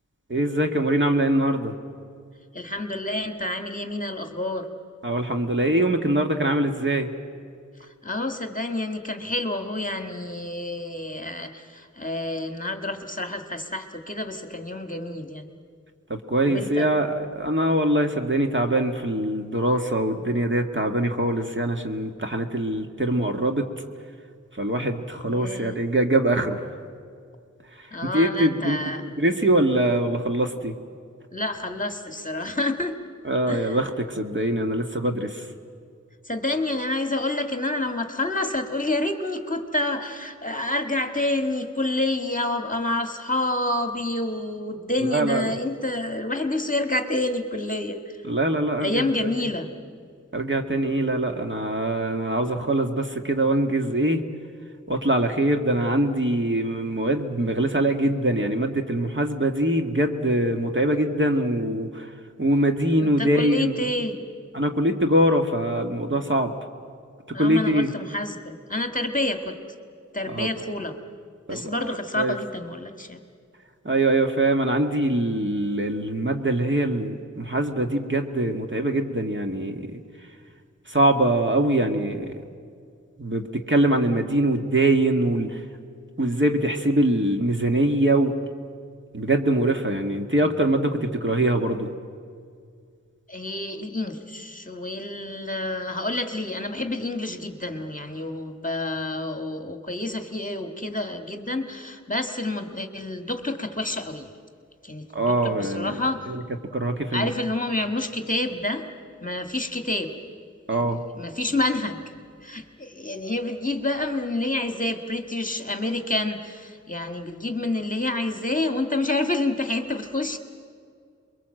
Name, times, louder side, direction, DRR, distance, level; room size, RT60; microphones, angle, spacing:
voice 1, 0.3-1.7 5.0-7.1 16.1-23.7 24.6-26.6 28.1-28.8 29.2-30.7 33.3-35.3 45.1-45.5 48.3-49.3 50.3-54.2 54.9-62.1 62.4-63.9 64.5-66.5 67.4-67.9 70.3-70.5 71.5-72.4 73.9-80.0 80.9-82.3 83.2-85.6 86.2-88.3 89.1-91.9 105.1-106.0 106.3-106.4 106.7-107.3 110.7-111.0, right 1 dB, 40° right, 4 dB, 1.8 m, -23 dB
voice 2, 2.5-4.7 8.0-15.5 16.5-16.9 25.2-25.8 27.9-29.0 31.3-33.0 33.5-33.8 36.3-48.2 48.8-49.7 63.0-64.2 67.3-69.6 70.1-71.0 71.5-73.2 93.3-104.3 104.8-106.3 107.1-108.8 109.2-110.1 110.7-112.1 112.4-120.4, left 2 dB, 25° left, 5 dB, 1.8 m, -28 dB
28.0 x 22.5 x 7.8 m, 2.2 s
wide cardioid pair, 45°, 30 cm